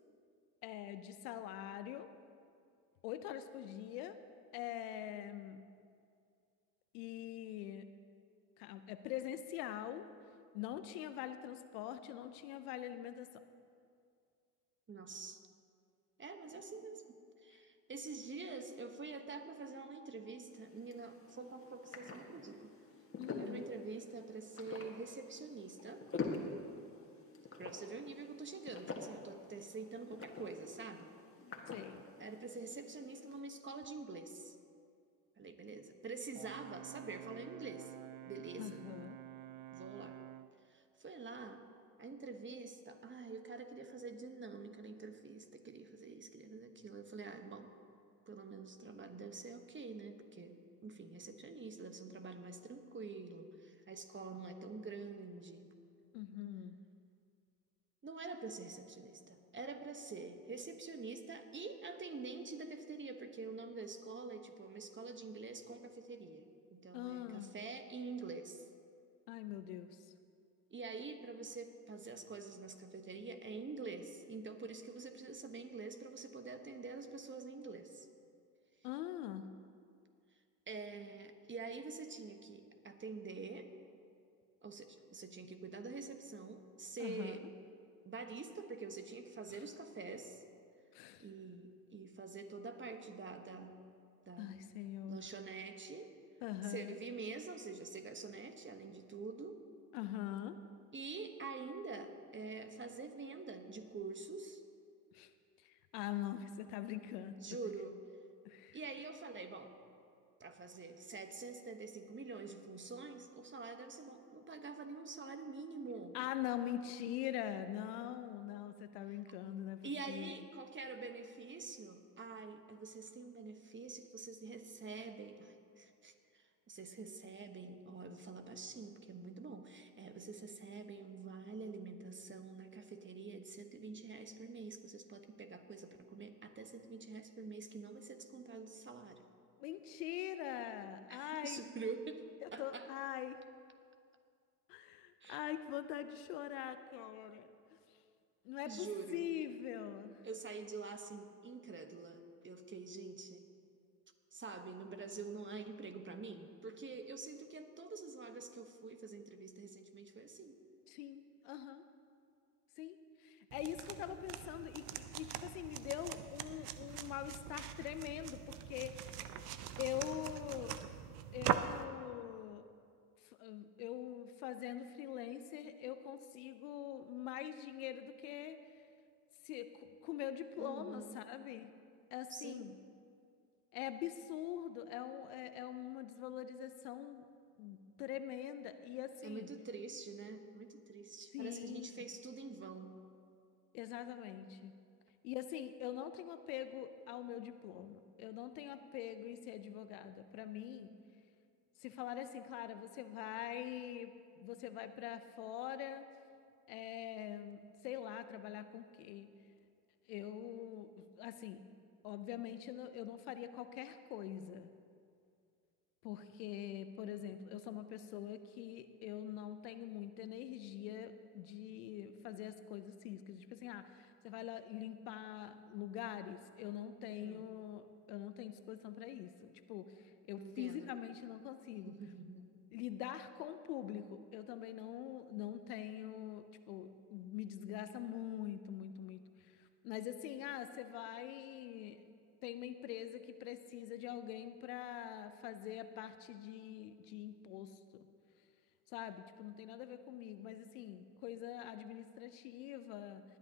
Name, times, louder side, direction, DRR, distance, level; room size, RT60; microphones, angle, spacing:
voice 1, 0.6-2.1 3.0-4.2 4.5-5.6 6.9-7.9 8.6-10.1 10.5-13.3 23.2-23.6 31.7-32.0 38.6-39.2 56.1-56.8 66.9-67.5 69.3-70.1 78.8-79.5 87.0-87.5 89.5-89.6 90.9-91.3 94.4-95.2 96.4-97.0 99.9-100.6 105.1-105.3 105.6-107.4 108.4-108.8 116.1-120.4 139.6-141.6 142.4-143.4 144.7-147.8 148.4-150.2 160.9-161.8 162.8-169.2 169.8-170.8 171.3-172.6 173.2-178.6 179.4-181.7 182.1-182.8 183.7-187.2 187.6-189.5 191.3-192.0 193.7-194.7 195.2-200.9 201.8-206.1 206.7-209.3 210.1-211.7 212.0-214.7 216.0-231.9 232.7-242.0 242.4-248.1 248.9-253.2, left 12 dB, 75° left, 11 dB, 0.7 m, -44 dB
voice 2, 14.9-15.4 16.2-22.7 23.4-26.0 27.6-31.1 32.2-34.6 35.4-37.9 38.3-38.8 39.7-40.2 40.7-41.6 42.0-47.7 48.3-55.7 58.0-68.7 70.7-78.1 80.7-83.7 84.6-87.4 88.0-90.4 91.2-93.8 94.3-94.5 95.1-96.1 96.6-99.6 100.9-104.6 107.4-108.0 108.7-109.8 110.4-116.2 119.8-139.2 141.1-142.9 145.2-145.4 148.6-149.3 150.2-153.4 154.3-160.6 180.6-181.2 182.3-182.7 189.2-193.0 217.2-217.3 227.2-227.5 230.4-230.9 231.8-232.4, right 4 dB, 25° right, 7 dB, 1.2 m, -47 dB
sound 1, 20.5-33.4, left 3 dB, 30° left, 1.7 m, -47 dB
Brass instrument, 36.3-40.6, right 14 dB, 45° right, 0.4 m, -51 dB
sound 2, 163.5-171.8, right 10 dB, 85° right, 0.6 m, -42 dB
19.5 x 10.5 x 2.9 m, 2.3 s
hypercardioid pair, 65°, 45 cm